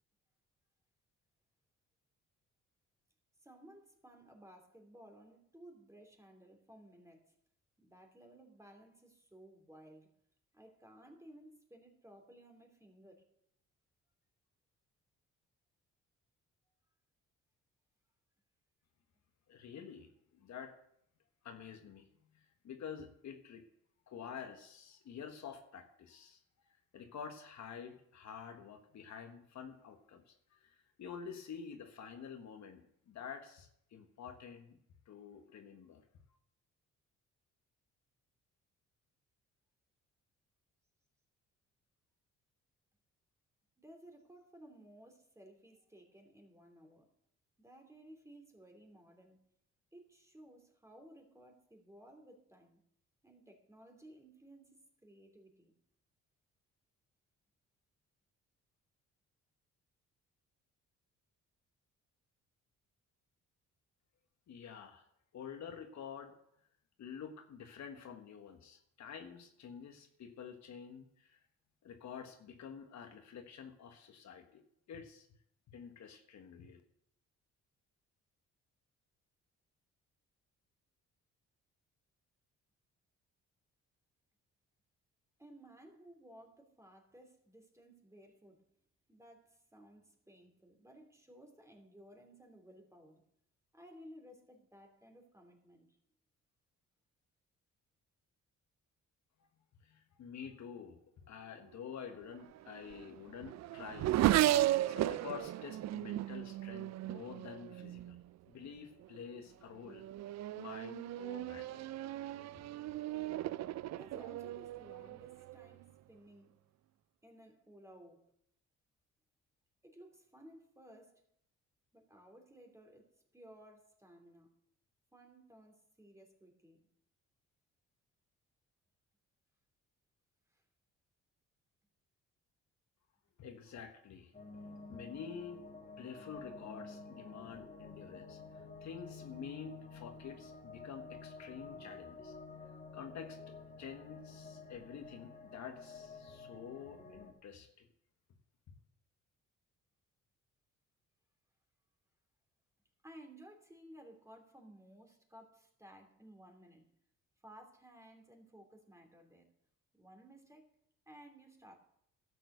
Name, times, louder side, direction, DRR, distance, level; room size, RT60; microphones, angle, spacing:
voice 1, 3.4-7.3 7.8-10.1 10.5-13.3 43.8-47.1 47.6-49.4 49.9-52.8 53.2-55.8 85.4-88.6 89.1-93.2 93.7-95.9 113.1-116.6 117.2-118.2 119.8-121.2 121.9-124.5 125.1-126.9 130.5-130.6 153.0-156.8 157.4-159.5 159.9-160.7 161.1-161.7, right 1 dB, 10° right, 3 dB, 2.9 m, -58 dB
voice 2, 19.5-20.7 21.4-22.0 22.6-23.6 24.1-26.4 26.9-34.8 35.1-36.0 64.5-65.0 65.3-66.4 67.0-71.4 71.8-75.3 75.7-76.8 99.8-101.0 101.3-104.1 104.9-108.2 108.5-110.1 110.5-111.8 112.9-113.0 133.4-134.3 134.9-135.7 136.0-142.3 142.9-147.9, left 7 dB, 65° left, 5 dB, 1.5 m, -49 dB
Race car auto racing / Accelerating revving vroom, 102.3-108.2 109.0-109.4 109.8-115.7, right 14 dB, 60° right, 0.4 m, -35 dB
sound 1, 134.3-147.3, left 4 dB, 25° left, 2.1 m, -51 dB
12.5 x 7.3 x 6.7 m, 0.73 s
cardioid pair, 90°, 30 cm